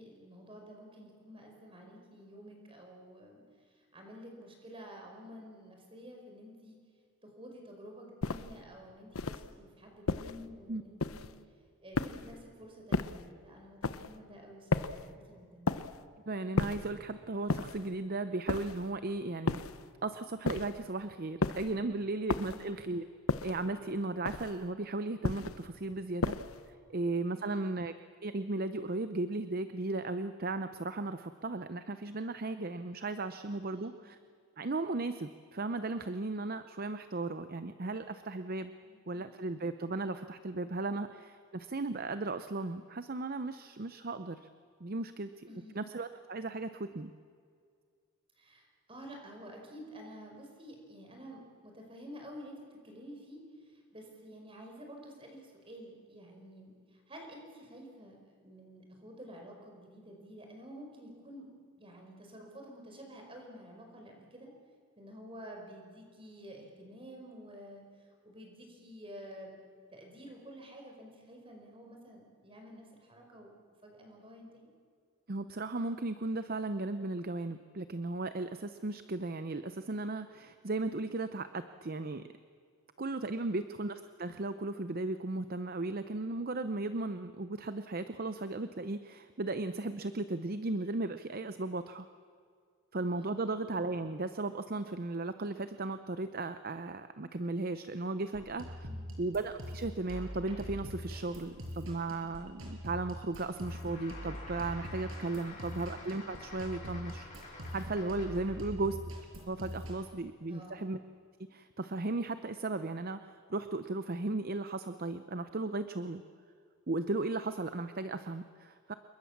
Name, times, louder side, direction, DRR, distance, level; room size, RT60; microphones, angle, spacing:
voice 1, 0.0-3.4 3.9-6.8 7.2-11.3 11.8-15.7 22.4-22.8 27.3-27.7 33.7-34.1 38.8-39.3 45.4-45.8 48.4-53.4 53.7-58.2 58.4-61.5 61.8-64.5 65.0-67.8 68.2-69.6 69.9-73.5 73.8-74.7 83.2-83.6 93.1-93.5 98.9-99.2 108.5-108.9 110.5-110.9, equal, 25° right, 1 dB, 5.1 m, -50 dB
sound 1, 8.2-8.6 9.1-9.5 10.1-10.5 11.0-11.4 11.9-12.4 12.9-13.3 13.8-14.2 14.7-15.1 15.7-16.0 16.6-17.0 17.5-17.9 18.5-18.9 19.5-19.9 20.5-20.9 21.4-21.8 22.3-22.7 23.3-23.7 24.3-24.7 25.2-25.7 26.2-26.6, left 3 dB, 80° left, 0.9 m, -34 dB
voice 2, 16.3-19.6 20.0-23.0 23.4-26.3 26.9-27.9 28.2-34.2 34.6-38.7 39.1-44.4 44.8-45.5 45.7-47.1 75.3-82.3 83.0-92.1 92.9-98.9 99.2-109.0 109.5-111.0 111.5-116.2 116.9-118.9, right 2 dB, 45° right, 11 dB, 0.7 m, -36 dB
sound 2, 98.2-110.0, equal, 75° right, 6.3 m, -44 dB
sound 3, 103.6-108.6, left 3 dB, 35° left, 6.7 m, -50 dB
28.0 x 22.5 x 7.3 m, 2.2 s
head